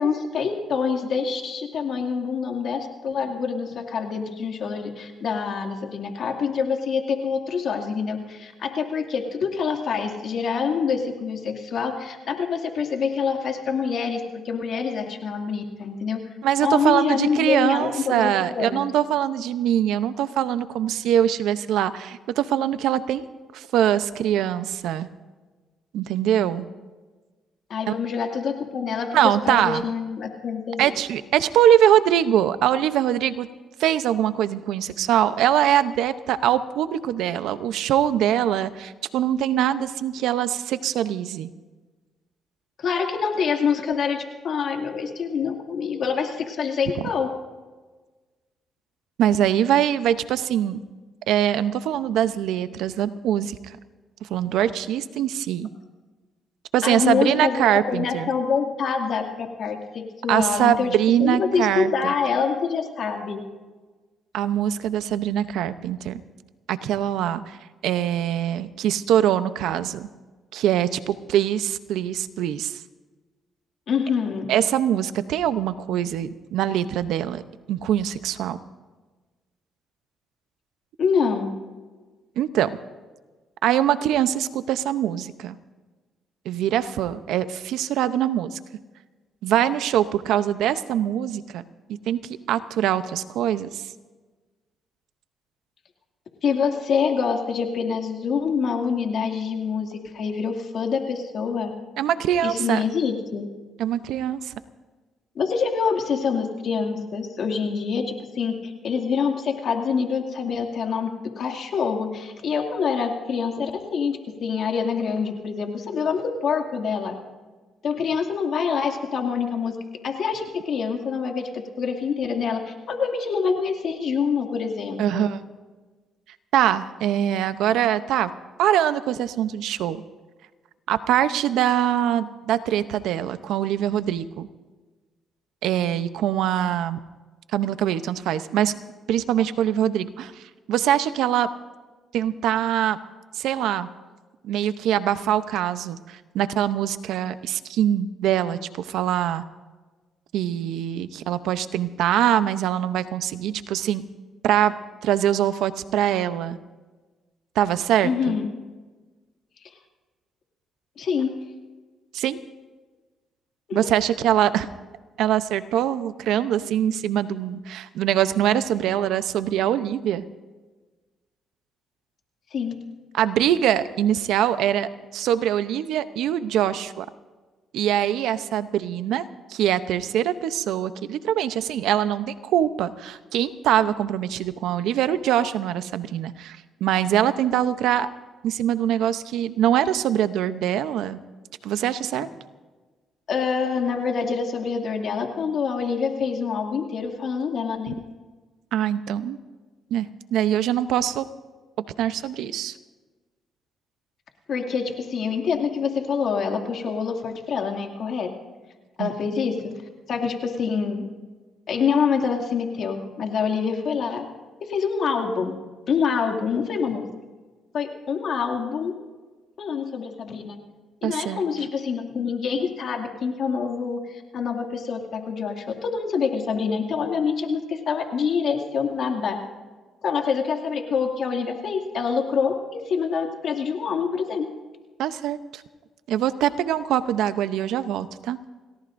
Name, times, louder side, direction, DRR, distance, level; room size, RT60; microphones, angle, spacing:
voice 1, 0.0-16.2 16.6-18.8 27.7-29.1 29.4-30.9 42.8-47.3 56.8-60.9 61.2-63.4 73.9-74.5 81.0-81.5 96.4-101.7 102.4-103.5 105.4-117.2 117.8-119.8 120.0-125.3 158.0-158.5 161.0-161.3 163.7-163.8 172.5-172.8 193.3-198.0 204.5-208.3 209.0-209.7 210.1-211.0 211.7-214.3 214.6-215.6 215.9-217.1 217.7-218.9 219.6-220.6 221.0-229.4 230.0-234.5, left 6 dB, 65° left, 3 dB, 2.3 m, -26 dB
voice 2, 16.4-23.3 23.5-25.1 25.9-26.6 27.9-28.0 29.1-29.8 30.8-33.5 33.8-41.5 49.2-50.8 51.3-53.8 54.2-55.7 56.7-58.3 60.3-62.1 64.3-66.2 66.7-67.6 67.8-70.1 70.5-72.8 74.5-77.4 77.7-78.6 82.4-82.7 83.6-85.6 86.5-88.6 89.4-91.6 91.9-92.2 92.5-93.8 102.0-102.8 103.8-104.5 125.0-125.4 126.5-128.3 128.6-130.0 130.9-134.5 135.6-137.0 137.5-138.7 139.1-140.4 140.7-141.5 142.1-143.0 143.3-143.9 144.4-149.4 150.3-154.0 154.4-154.7 155.0-156.6 157.6-158.4 162.1-162.4 163.7-164.7 165.2-170.2 173.1-177.1 177.7-179.2 179.5-188.1 188.4-191.2 191.6-192.3 198.7-199.4 199.9-201.2 202.0-202.7 209.0-209.1 221.0-221.4 235.0-235.6 236.1-238.4, right 10 dB, 85° right, 13 dB, 0.7 m, -23 dB
29.0 x 17.5 x 2.6 m, 1.3 s
cardioid pair, 90°, 0 cm